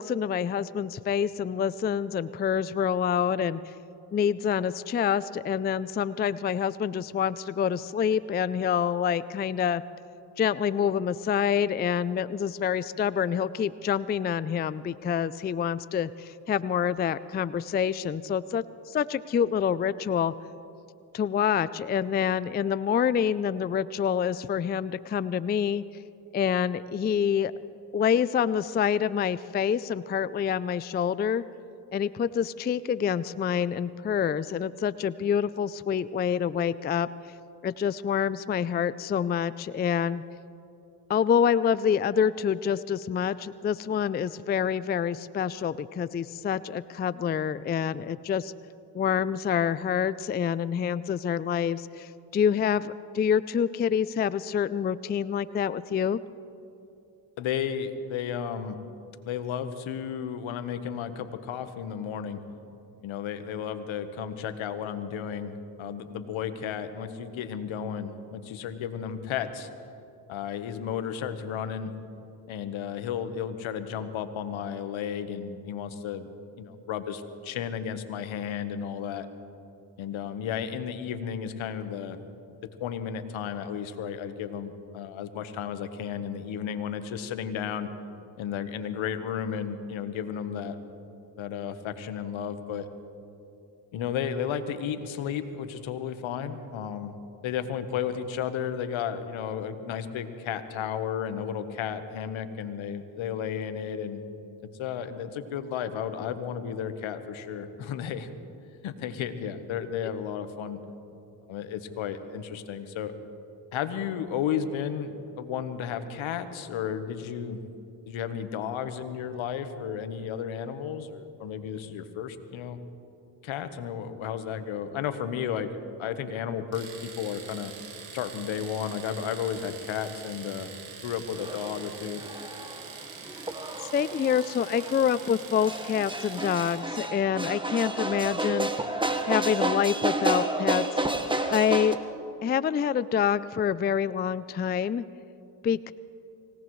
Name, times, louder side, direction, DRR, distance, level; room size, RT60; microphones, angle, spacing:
voice 1, 0.0-3.7 4.1-9.8 10.4-20.3 21.1-25.8 26.3-27.5 27.9-31.4 31.9-37.1 37.6-40.2 41.1-48.5 48.9-56.2 133.9-138.7 139.3-141.0 141.5-142.0 142.4-145.0 145.6-145.9, left 8 dB, 25° left, 17 dB, 0.3 m, -27 dB
voice 2, 57.4-58.8 59.3-62.4 63.0-69.7 70.3-71.9 72.5-79.3 80.0-82.2 82.8-87.9 88.4-90.8 91.4-92.9 93.9-97.1 97.4-104.2 104.8-108.3 108.8-110.8 111.5-113.1 113.7-117.6 118.0-122.8 123.4-127.7 128.1-130.7 131.0-132.2, left 8 dB, 70° left, 10 dB, 1.3 m, -33 dB
Domestic sounds home sounds, 126.7-136.9, right 6 dB, 65° right, 2.4 m, -44 dB
sound 1, 131.3-141.9, right 2 dB, 10° right, 1.4 m, -31 dB
25.5 x 17.5 x 3.2 m, 2.7 s
supercardioid pair, 55°, 48 cm